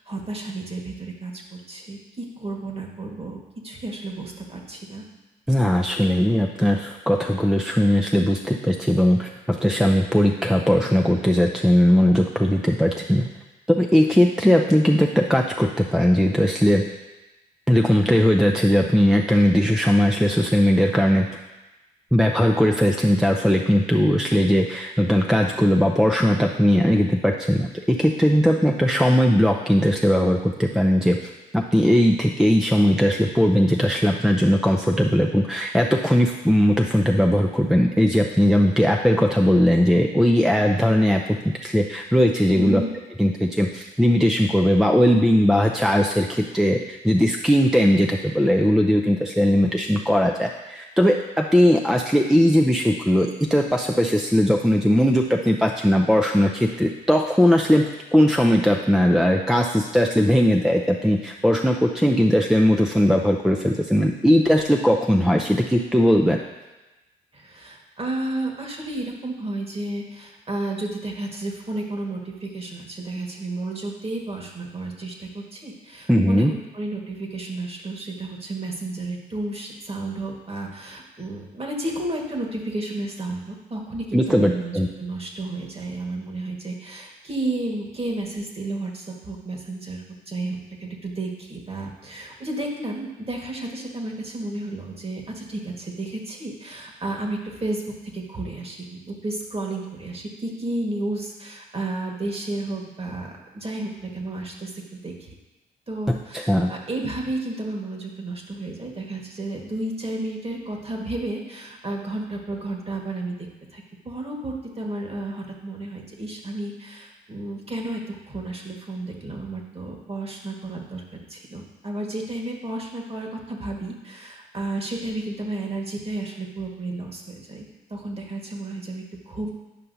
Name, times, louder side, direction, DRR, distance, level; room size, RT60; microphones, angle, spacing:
voice 1, 0.0-5.0 42.4-42.9 67.3-97.8 98.1-104.7 105.0-105.3 105.9-113.3 113.7-121.0 121.3-129.5, right 2 dB, 30° right, 1 dB, 1.7 m, -32 dB
voice 2, 5.5-13.3 13.7-16.9 17.7-21.3 22.1-42.8 43.2-66.4 76.1-76.5 84.1-84.9 106.3-106.7, equal, 5° right, 2 dB, 0.6 m, -19 dB
9.8 x 5.5 x 2.7 m, 1.1 s
hypercardioid pair, 45°, 19 cm